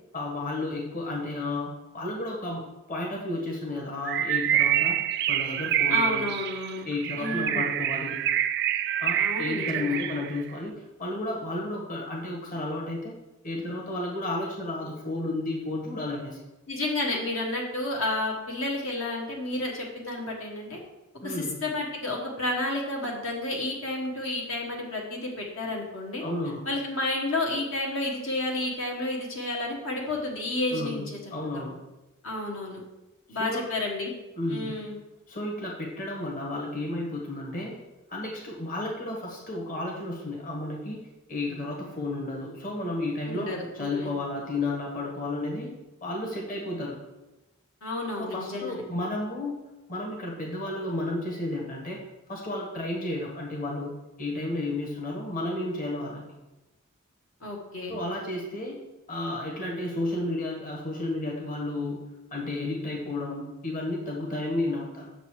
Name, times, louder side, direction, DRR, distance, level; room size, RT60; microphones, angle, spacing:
voice 1, 0.1-5.0 5.3-6.3 6.8-8.2 9.0-13.1 13.4-16.4 21.2-21.6 26.2-26.6 30.7-31.0 31.3-31.8 33.3-33.7 34.4-34.7 35.3-37.8 38.1-41.0 41.3-45.7 46.0-47.0 48.2-49.6 49.9-56.3 57.9-58.8 59.1-62.0 62.3-65.1, left 2 dB, 40° left, -2 dB, 1.4 m, -32 dB
Bird, 4.0-10.4, right 10 dB, 55° right, 0.3 m, -26 dB
voice 2, 5.9-6.8 7.2-7.7 9.2-10.1 16.7-20.8 21.2-26.2 26.6-31.2 31.5-31.6 32.2-32.8 33.3-34.1 34.4-35.0 43.2-44.2 47.8-48.8 57.4-58.0, left 2 dB, 70° left, -1 dB, 1.5 m, -31 dB
6.8 x 4.0 x 6.4 m, 1.0 s
head